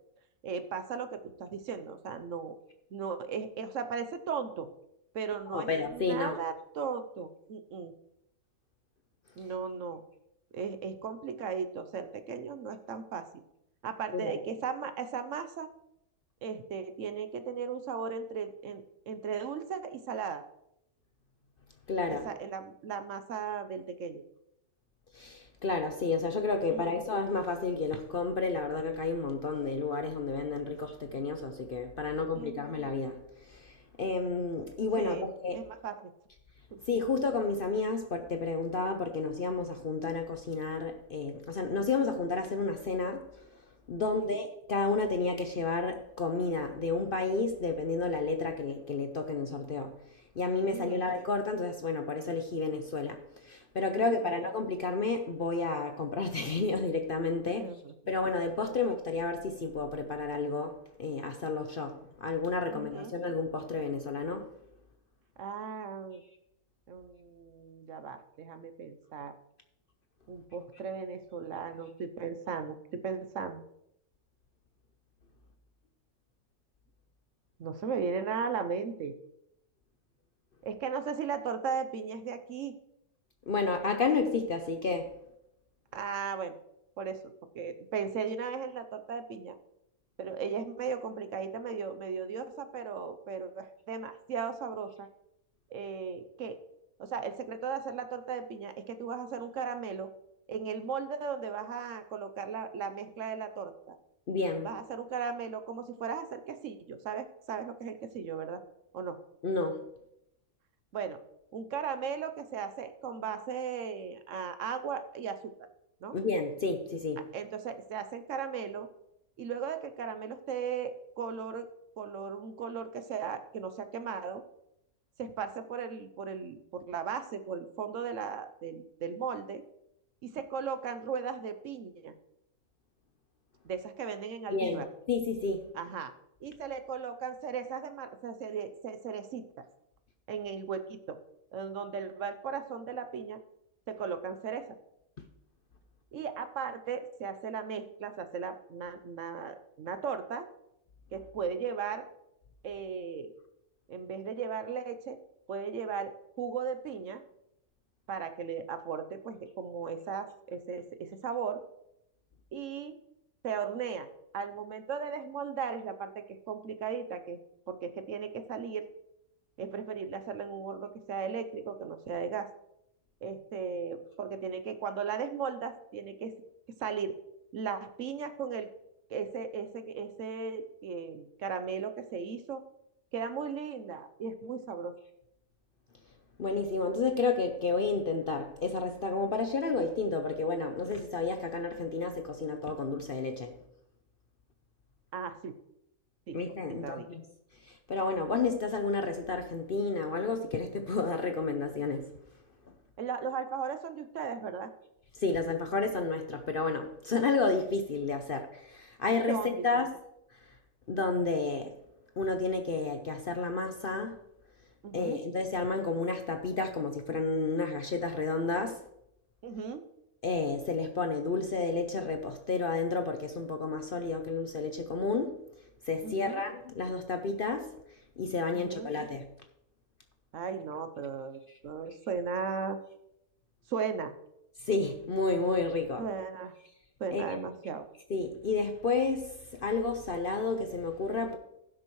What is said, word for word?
eh, pasa lo que tú estás diciendo, o sea, no, no, es, es- o sea, parece tonto, pero no No, es pero sí, no. nada tonto. Mm, mm. No, no, es, es complicadito, ser pequeño no es tan fácil. Aparte de que esa, ma- esa masa este, tiene que tener un sabor entre, en- entre dulce y salada, esa, Claro. es la, la masa del pequeño. Claro, sí, o sea, yo creo que para eso es más fácil que los compre. La verdad que acá hay un montón de lugares donde venden ricos pequeños, así que para no complicarme la Ujú. vida. Em, y bueno, Sí, es porque más fácil. sí, justo con mis amigas por- te preguntaba porque nos íbamos a juntar a cocinar, eh, o sea, nos íbamos a juntar a hacer una cena Ujú. donde cada una tenía que llevar comida de un país dependiendo la letra que le, que le toque en el sorteo. Y a mí me salió la Ujú. B corta, entonces bueno, por eso elegí Venezuela. Pero creo que para no complicarme voy a comprar pequeños directamente. Ujú. Pero bueno, de postre me gustaría ver si sí puedo preparar algo, eh, hacerlo yo. ¿Alguna Ujú. recomendación, algún postre venezolano? Ah, mm, ya va, déjame pensar. Un postre venezolano, estoy pensando, estoy pensando. No se me viene nada a la mente. Es que no sé si la torta de piña es de aquí. Bueno, acá no existe, así que Ah, bueno, por eso, porque pensé de una vez en la torta de piña, pero ella es medio complicadita, medio, medio diosa, pero, pero es demasiado sabrosa. Eh, que, o sea, el secreto de hacer la torta de piña es que tú vas a hacer un caramelo en el molde donde vas a colocar la, la mezcla de la torta. Vas a bien, hacer un caramelo como si fueras a hacer quesillo, ¿sabes? ¿Sabes lo que es el quesillo, verdad? ¿O no? no. Bueno, un caramelo que se hace con base a agua y azúcar, ¿no? Bien, sí, sí, Ah, sí. Entonces se hace el caramelo y luego de que el caramelo esté color, color, un color que sea, que no sea quemado, se esparce por el, por el, por la base, por el fondo de la, del, del molde y se colocan ruedas de piña, de esas que venden en almíbar. Bien, sí, sí, sí. Ajá. Y se le colocan cerezas de mar- ce- cere- ce- cerecitas en el huequito, en donde va el corazón de la piña, se colocan cerezas. Y aparte se hace la mezcla, se hace la, una, una, una torta que puede llevar, eh, en vez de llevar leche, puede llevar jugo de piña para que le aporte pues como esas, ese, ese ese sabor y se hornea. Al momento de desmoldar es la parte que es complicadita, que, porque es que tiene que salir, es preferible hacerlo en un horno que sea eléctrico, que no sea de gas, este, porque tiene que, cuando la desmoldas, tiene que, que salir las piñas con el, ese, ese, ese eh, caramelo que se hizo, queda muy linda y es muy sabrosa. Buenísimo. Entonces creo que, que voy a intentar esa receta como para llegar a algo distinto, porque bueno, no sé si sabías que acá en Argentina se cocina todo con dulce de leche. Ah, sí, sí, ¿Viste? está rico. Entonces. Pero bueno, vos necesitas alguna receta argentina o algo, si querés te puedo dar recomendaciones. La- los alfajores son de ustedes, ¿verdad? Sí, los alfajores son nuestros, pero bueno, son algo difícil de hacer. Hay Son recetas difíciles. donde uno tiene que, que hacer la masa, eh, Ujú, entonces se arman como unas tapitas, como si fueran unas galletas redondas. ujú. Eh, se les pone dulce de leche repostero adentro porque es un poco más sólido que el dulce de leche común. Se Ujú, cierran las dos tapitas y se baña en ujú. chocolate. Ay, no, pero eso suena, suena, Sí, muy, muy rico. suena, suena Eh, demasiado. sí, y después algo salado que se me ocurra.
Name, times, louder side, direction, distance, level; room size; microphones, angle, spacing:
voice 1, 0.4-2.6 2.9-4.7 5.1-7.9 9.4-10.0 10.5-13.3 13.8-15.7 16.4-20.4 22.1-24.2 26.7-26.9 32.3-32.7 35.0-35.3 35.5-36.1 36.7-36.8 44.0-44.4 50.7-51.1 53.9-54.3 57.4-57.9 62.7-63.1 65.4-66.2 66.9-69.3 70.3-73.6 77.6-79.1 80.6-82.7 85.9-86.6 87.0-87.2 87.5-89.6 90.2-95.1 95.7-96.6 97.0-100.1 100.5-104.0 104.6-108.6 108.9-109.2 110.9-111.2 111.5-115.5 116.0-116.2 117.3-118.9 119.4-121.6 122.0-124.4 125.2-129.6 130.2-132.1 133.6-134.8 135.7-136.1 136.4-139.6 140.3-141.2 141.5-143.4 143.9-144.7 146.1-150.5 151.1-152.1 152.6-153.3 153.9-155.2 155.5-157.2 158.1-161.6 162.5-163.0 163.4-164.1 164.3-167.4 167.7-168.9 169.6-172.5 173.2-176.3 176.8-177.1 177.5-178.7 179.1-182.6 183.1-184.9 195.1-195.6 196.3-196.4 196.8-197.1 203.0-204.7 209.3-209.6 214.8-215.2 219.4-219.8 226.0-226.4 228.5-229.0 230.3-232.8 233.7-234.1 236.0-236.5 237.0-237.9, right 6 dB, 65° right, 1.1 m, -36 dB
voice 2, 5.5-6.4 14.1-14.3 21.9-22.3 25.1-35.6 36.9-43.3 43.9-49.9 50.4-57.7 58.1-64.5 83.5-85.1 104.3-104.7 109.4-109.8 116.1-117.2 134.5-135.7 186.4-193.5 196.3-197.2 197.6-202.1 205.1-210.0 210.9-211.7 212.2-214.2 214.9-218.8 220.2-225.4 225.9-227.7 228.2-229.3 234.6-236.0 237.1-237.4 238.1-241.4, left 4 dB, 50° left, 0.7 m, -31 dB
16.0 x 6.3 x 3.1 m
omnidirectional pair, 1.5 m